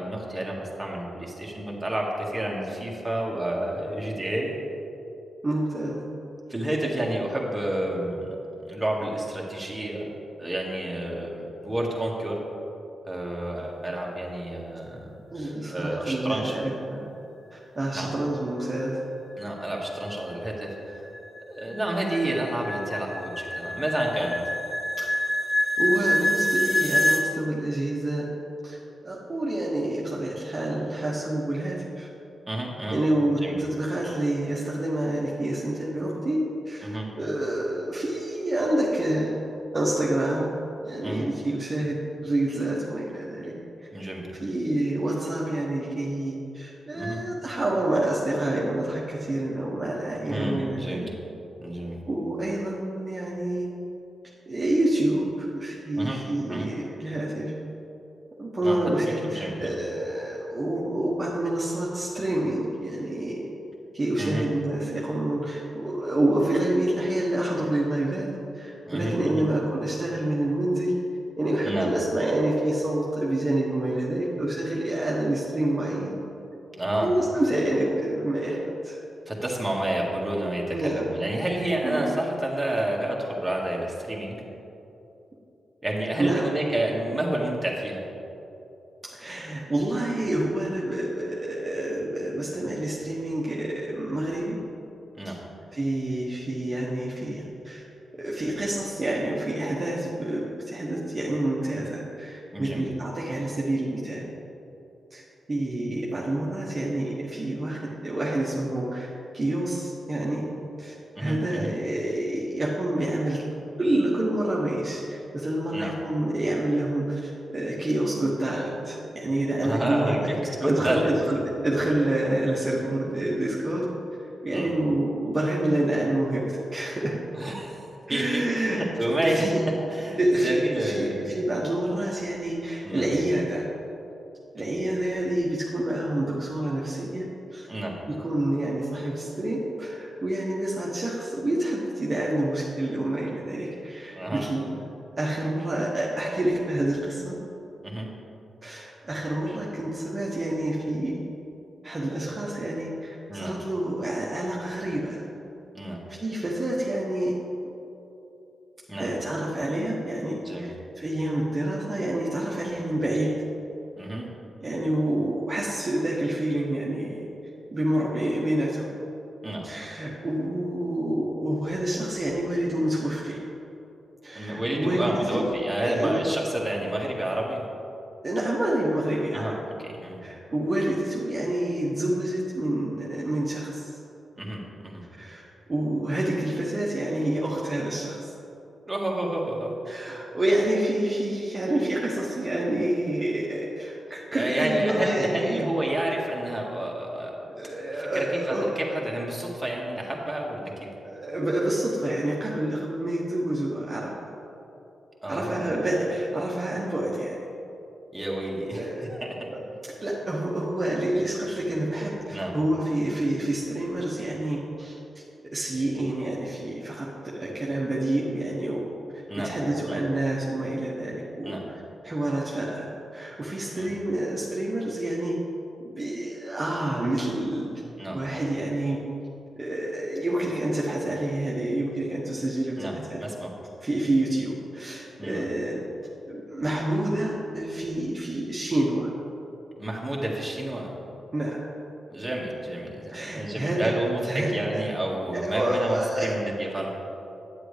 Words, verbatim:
من أختي أنا باستعمل البلاي ستيشن، كنت ألعب كثيرًا فيفا وجي تي إيه. ممتاز. في الهاتف يعني أحب آمم، اللعب الاستراتيجية يعني World Conquer، آآ، ألعب يعني إمم، آآ، صراحةً الشطرنج. آه، نعم، الشطرنج ممتاز. نعم ألعب الشطرنج على الهاتف. آآ، نعم هذه هي الألعاب التي ألعبها بشكل عام. ماذا عنك أنت؟ وبالنسبة لي على مستوى الأجهزة، أقول يعني بطبيعة الحال الحاسوب والهاتف، اهم، اهم، يعني جميل. والتطبيقات اللي أستخدمها لكي أستمتع بوقتي. اهم، آآ، في عندك إنستجرام يعني اهم، لكي أشاهد ريلزات وما إلى ذلك. جميل. في واتساب يعني لكي اهم، آآ، أتحاور مع أصدقائي ونضحك كثيرًا أو مع العائلة وما إمم، إلى جميل، ذلك. جميل. وأيضًا يعني يوتيوب في اهم، في اهم، في الهاتف. نعم أظن حتى ذلك. اليوتيوب جميل. آآ، و وبعض منصات الstreaming يعني كي أشاهد اهم، الناس يقومون، و وفي غالبية الأحيان لا أحضر لللايفات، اهم، ولكن اهم، عندما أكون أشتغل من المنزل يعني أحب أن نعم. أسمع يعني في صوت بجانب وما إلى ذلك، فأشغل إعادة لstream معين آه. وأستمتع يعني ب بما يحدث. فتسمع ما يقولون ويتكلمون. نعم، يعني هل هي أنا نعم، صراحةً لا لا أدخل بالعادة إلى الstreaming. يعني هل نعم. هناك ما هو الممتع فيها؟ والله هو أنا ب ب ب باستمع لstreaming مغربي نعم. في في يعني في في قصص يعني وفي أحداث ب بتحدث يعني ممتازة. مثل جميل. أعطيك على سبيل المثال، في بعض المرات يعني في واحد واحد اسمه كيوس يعني، اهم، هذا اهم، يقوم بعمل كل كل مرة ويش، مثلًا مرة نعم. يقوم يعمل لهم آآ كيوس got talent، يعني إذا عندك آه موهبة كيف تكون ادخل talent. ادخل ادخل على سيرفر د Discord يعني إمم. وبرهن لنا عن موهبتك. وماذا في في جميلة في هذه. في بعض المرات يعني نعم، العيادة، العيادة هذه بتكون معاهم دكتورة نفسية، نعم. يكون يعني صاحب الstream ويعني بيصعد شخص ويتحدث إذا عنده مشكل وما إلى ذلك. أها. مثل آخر مرة أ أحكي لك أنا هذه القصة. اهم، آخر مرة كنت سمعت يعني في أحد الأشخاص يعني نعم، صارت له ع علاقة غريبة، نعم، في فتاة يعني نعم. آآ تعرّف عليها يعني جميل. في أيام الدراسة، يعني تعرّف عليها من بعيد، اهم، يعني وحس ذاك الfeeling يعني بيمُر ب بيناتهم. نعم. و وهذا الشخص يعني والده متوفي. والده آه والدته متوفي. هذا ما الشخص هذا يعني مغربي عربي؟ نعم مغربي، مغربي آه. أها، أوكي. إمم. ووالدته يعني تزوجت من من شخص، اهم، اهم. وهذيك الفتاة يعني هي أخت هذا الشخص. أوه! ويعني في في يعني في قصص يعني ك آآ كل يعني يعني هل هل هو يعرف أنها آآ الفكرة كيف كيف حدث؟ يعني بالصدفة يعني أحبها والّا كيف؟ ب بالصدفة يعني قبل قبل ما يتزوجوا عرف عرفها ب آه، عرفها عن بُعد يعني. يا ويلي! آآ لأ، هو هو ل ليش قلت لك أنا باحب، نعم، هو في في في streamers يعني سيئين يعني في فقط كلام بذيء يعني، و نعم، ويتحدثوا عن نعم، الناس وما إلى ذلك، نعم، وحوارات فارغة. وفي إمم، stream streamers يعني ب آه مثل نعم، واحد يعني آآ يمكنك أن تبحث عليه، هذه يمكنك أن تسجّله نعم، وتبحث عليه أسمع. في في يوتيوب. نعم. آآ محمودة في في الشينوا. محمودة في الشينوا. نعم. جميل، جميل، جميل. هل هذا هو مضحك يعني أو ما هو هذا هو الstream الذي يفعله؟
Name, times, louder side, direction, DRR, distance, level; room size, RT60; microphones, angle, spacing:
voice 1, 0.0-4.5 6.5-12.4 13.0-16.6 17.9-18.1 19.4-21.1 21.5-24.4 32.5-33.0 33.4-33.6 36.8-37.1 41.0-41.3 43.9-44.3 46.9-47.2 50.3-51.0 51.6-52.0 56.0-56.2 56.5-56.7 58.6-59.7 64.2-64.4 68.9-69.4 71.6-71.9 76.8-77.1 79.3-84.4 85.8-88.0 95.1-95.4 102.5-102.9 111.2-111.7 115.7-115.9 119.6-121.0 124.5-124.7 127.4-127.8 128.1-129.6 129.9-131.3 132.8-133.1 137.7-138.0 144.1-144.4 147.8-148.1 153.3-153.6 155.7-156.0 158.9-159.1 160.4-160.7 164.0-164.2 169.4-169.7 174.3-177.6 179.3-180.2 184.4-185.0 188.9-189.7 194.3-197.4 198.0-200.7 205.2-205.7 208.1-209.5 212.3-212.5 219.3-219.5 219.9-220.0 221.5-221.6 223.8-223.9 228.0-228.2 232.8-233.0 233.2-233.5 235.2-235.4 239.8-240.9 242.1-247.0, right 1 dB, 15° right, -3 dB, 1.7 m, -30 dB
voice 2, 5.4-6.0 15.3-17.0 17.5-19.0 25.0-25.1 25.8-28.3 28.6-32.1 32.9-39.3 39.7-40.5 40.8-43.5 44.4-51.1 52.1-53.7 54.5-57.5 58.4-63.4 63.9-71.0 71.4-76.2 76.9-78.6 78.8-79.0 80.7-81.1 81.8-82.1 86.2-86.4 89.0-94.6 95.2-95.3 95.7-97.8 98.1-104.2 105.1-105.2 105.5-110.5 110.8-113.4 113.8-120.3 120.6-123.9 124.4-127.2 128.1-129.6 130.2-133.6 134.5-137.7 138.1-144.7 145.2-147.4 148.6-151.1 151.8-155.2 156.1-157.3 159.0-163.3 164.6-167.3 167.7-168.9 169.6-173.4 174.2-175.4 175.8-176.2 178.2-179.6 180.2-184.0 185.1-185.4 185.7-188.3 189.9-195.6 197.5-198.7 201.0-204.1 205.2-207.4 208.7-209.0 209.5-215.2 215.5-218.8 219.1-225.4 225.8-227.7 228.1-229.0 229.5-233.2 233.8-235.8 236.3-239.1 241.3-241.6 243.1-243.9 244.3-244.8 245.3-246.3, right 1 dB, 35° right, -5 dB, 1.1 m, -28 dB
sound 1, 20.1-27.3, left 1 dB, 20° left, 0.9 m, -26 dB
9.3 x 7.6 x 3.4 m, 2.9 s
cardioid pair, 60°, 0 cm